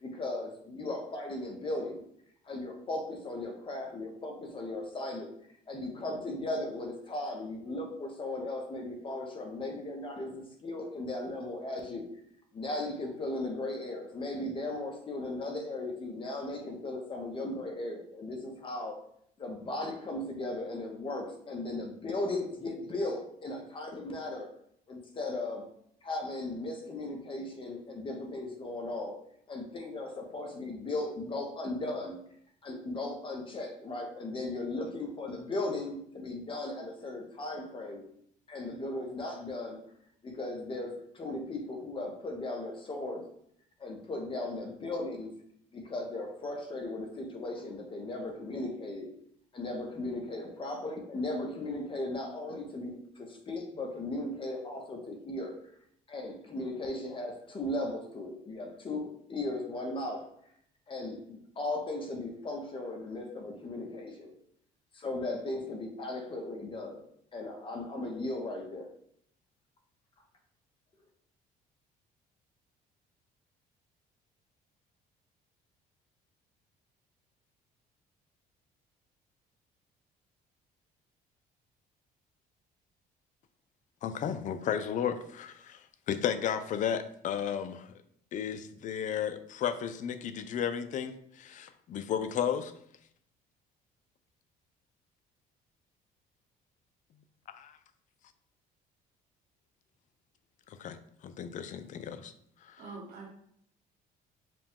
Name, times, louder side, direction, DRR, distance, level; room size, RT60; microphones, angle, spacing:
voice 1, 0.0-2.0 2.5-5.3 5.7-12.1 12.5-19.0 19.4-24.5 24.9-25.6 26.0-29.2 29.5-32.2 32.6-38.0 38.5-39.8 40.2-43.2 43.8-45.3 45.7-49.1 49.5-55.5 56.1-60.3 60.9-64.3 64.9-67.0 67.3-68.8, left 2 dB, 30° left, 3 dB, 0.8 m, -37 dB
voice 2, 84.0-87.9 88.3-92.7 97.5-97.8 100.7-102.3 102.6-102.8, left 8 dB, 50° left, 11 dB, 0.4 m, -34 dB
voice 3, 102.8-103.3, right 3 dB, 65° right, -2 dB, 1.3 m, -44 dB
5.0 x 2.3 x 3.6 m, 0.69 s
cardioid pair, 110°, 17 cm